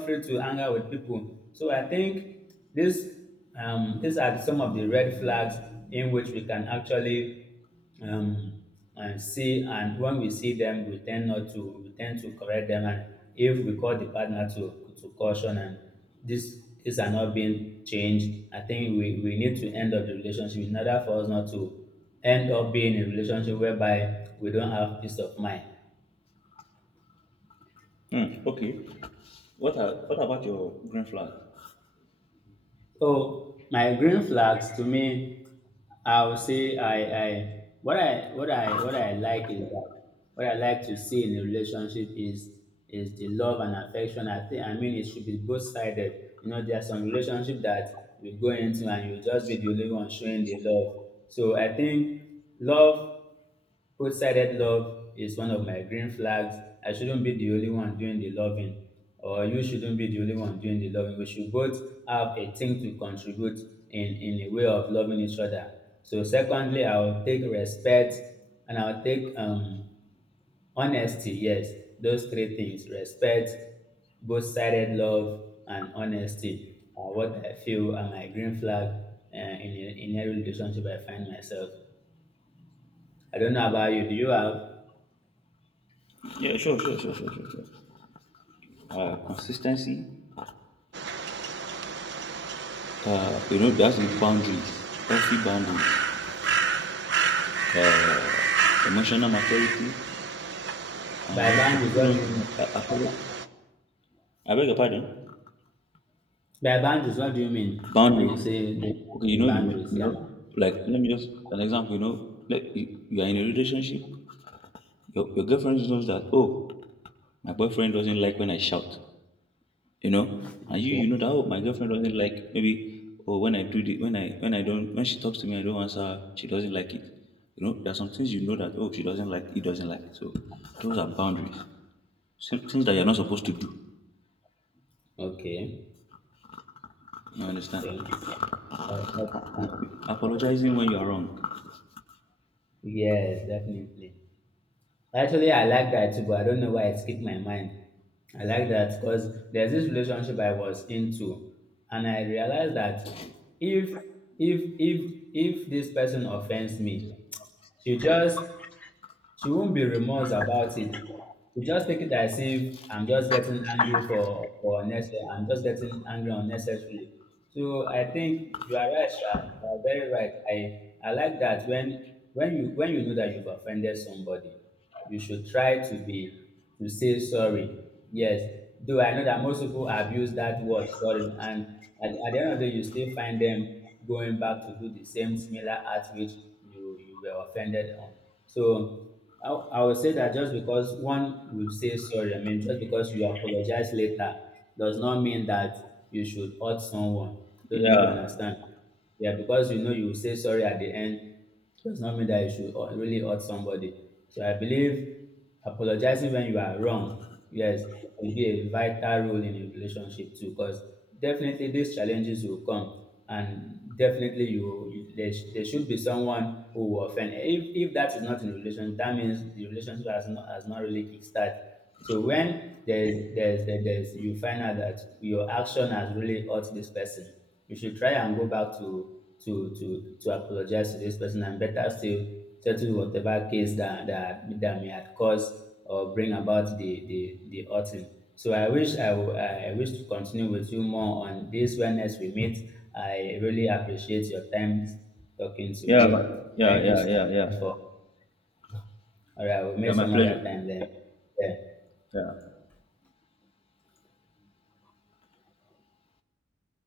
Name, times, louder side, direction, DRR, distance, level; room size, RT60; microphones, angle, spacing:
voice 1, 0.0-1.3 1.6-2.3 2.7-3.1 3.5-7.4 8.0-8.5 9.0-13.1 13.4-14.7 15.2-15.8 16.2-16.5 16.8-21.7 22.2-25.7 33.0-33.4 33.7-35.3 36.0-37.6 37.8-39.9 40.4-42.4 42.9-51.0 51.3-52.2 52.6-53.1 54.0-58.8 59.2-63.6 63.9-65.7 66.0-68.3 68.7-69.8 70.8-71.7 72.0-73.6 74.2-75.4 75.7-76.7 77.0-79.0 79.3-81.7 83.3-84.7 101.3-102.4 106.6-107.9 108.2-109.0 109.3-110.3 120.7-121.0 135.2-135.8 137.5-138.4 138.9-139.7 140.3-140.5 140.8-140.9 142.8-144.1 145.1-147.7 148.3-151.5 151.9-153.1 153.6-154.0 154.4-157.4 157.8-158.9 159.4-167.1 167.5-172.0 172.3-174.5 175.1-176.3 176.8-177.8 178.1-178.5 178.8-186.3 186.7-188.1 188.6-189.0 189.4-194.4 194.8-195.8 196.1-197.3 197.7-198.6 199.2-201.3 201.8-203.9 204.3-205.1 205.6-207.2 207.5-210.8 211.2-212.9 213.3-221.6 222.0-227.3 227.7-229.0 229.5-232.3 232.6-235.5 235.9-238.1 238.4-242.6 242.9-244.9 245.4-246.2 246.7-247.0 247.5-247.7 248.7-248.8 249.4-250.9 251.4-251.6, left 1 dB, 10° left, 4 dB, 1.1 m, -28 dB
voice 2, 28.1-28.8 29.6-31.7 38.7-39.1 86.2-87.6 88.9-90.0 90.4-90.5 93.0-96.3 97.7-98.4 98.7-100.0 101.3-101.6 101.8-102.2 102.6-103.1 104.5-105.1 107.9-108.3 109.2-110.2 110.5-112.2 112.5-114.0 115.2-116.5 117.4-118.8 120.0-120.3 120.7-122.8 123.3-127.0 127.6-130.3 130.7-131.6 132.4-133.7 137.3-141.8 153.1-153.3 157.0-157.1 163.3-163.4 163.8-164.0 169.3-169.4 174.9-175.1 197.7-198.2 222.0-222.1 245.9-246.3 246.6-247.5 249.8-250.4 252.1-252.3, left 1 dB, 30° left, 5 dB, 2.4 m, -26 dB
sound 1, 90.9-103.5, right 6 dB, 60° right, 1.4 m, -28 dB
25.0 x 23.0 x 9.5 m, 0.85 s
head